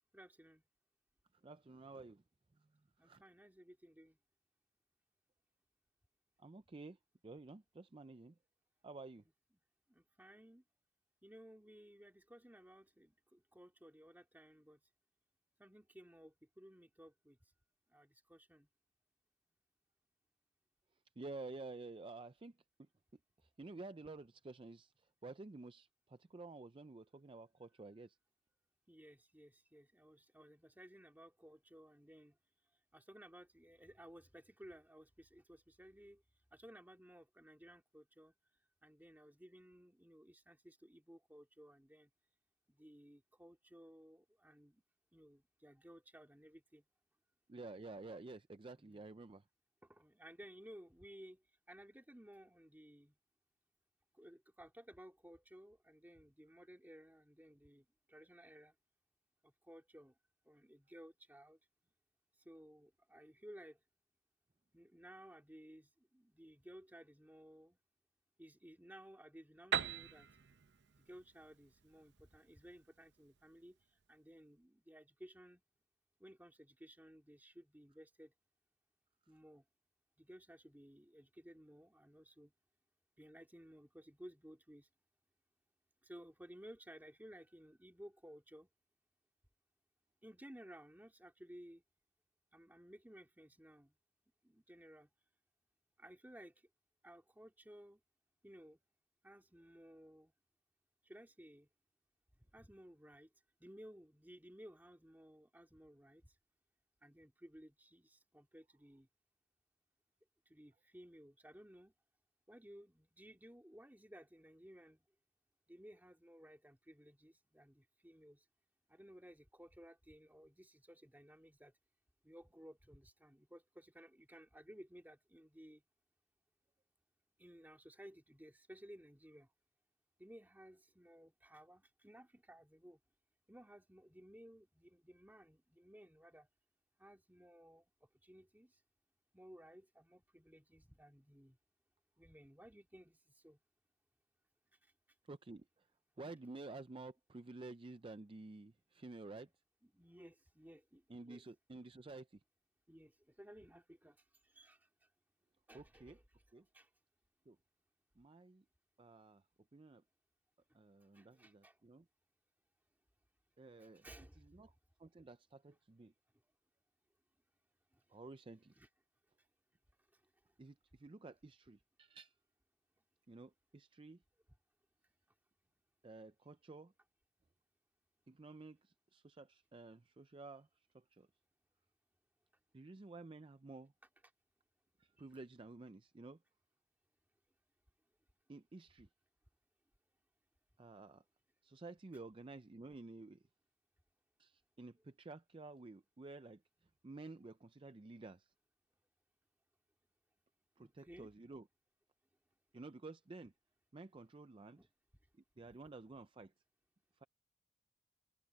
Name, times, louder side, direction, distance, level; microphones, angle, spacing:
voice 1, 0.1-0.6 3.0-4.2 9.2-9.3 9.9-10.6 11.2-14.8 15.6-17.5 17.9-18.7 28.9-32.4 32.7-36.2 36.5-38.3 38.8-42.1 42.7-44.8 45.1-46.8 48.8-49.0 49.8-53.2 54.1-58.8 59.4-60.2 60.4-61.6 62.3-63.8 64.7-67.8 68.4-70.3 71.0-75.6 76.2-78.3 79.3-79.6 80.2-82.5 83.2-84.9 86.0-88.7 90.2-91.8 92.5-93.9 94.4-95.1 96.0-96.7 97.0-98.0 98.4-98.8 99.2-100.3 101.0-101.7 102.5-103.3 103.6-106.4 107.0-109.1 110.5-111.9 112.5-115.0 115.7-118.5 118.9-121.7 122.2-125.8 127.4-129.5 130.2-133.0 133.5-136.5 137.0-138.8 139.3-141.6 142.2-143.6 144.7-144.9 149.8-151.4 152.9-155.1 155.7-156.2 156.7-156.9 161.1-161.8 163.8-164.6 166.4-166.5 167.9-168.1 168.7-168.9 170.1-170.6 175.0-175.1 185.2-185.3 200.8-201.3 204.8-204.9, equal, 10° right, 2.2 m, -58 dB
voice 2, 1.4-2.2 3.0-3.2 6.4-7.0 7.2-8.3 8.8-9.2 21.2-22.9 23.4-28.2 47.5-49.4 145.2-145.9 146.2-149.5 151.1-152.4 155.7-156.2 156.5-156.6 157.5-157.6 158.2-158.6 159.0-159.4 159.7-160.0 160.7-162.0 163.6-164.0 164.5-164.7 165.0-166.1 168.1-168.7 170.6-172.3 173.3-174.2 176.0-176.9 178.3-180.7 180.9-181.3 182.7-183.9 185.0-186.4 188.5-189.1 190.8-191.2 191.6-193.4 194.4-196.6 197.0-198.5 200.8-201.6 202.7-203.5 203.9-204.8 205.6-206.5, right 3 dB, 30° right, 0.4 m, -52 dB
Piano, 69.7-73.4, right 7 dB, 70° right, 0.7 m, -42 dB
head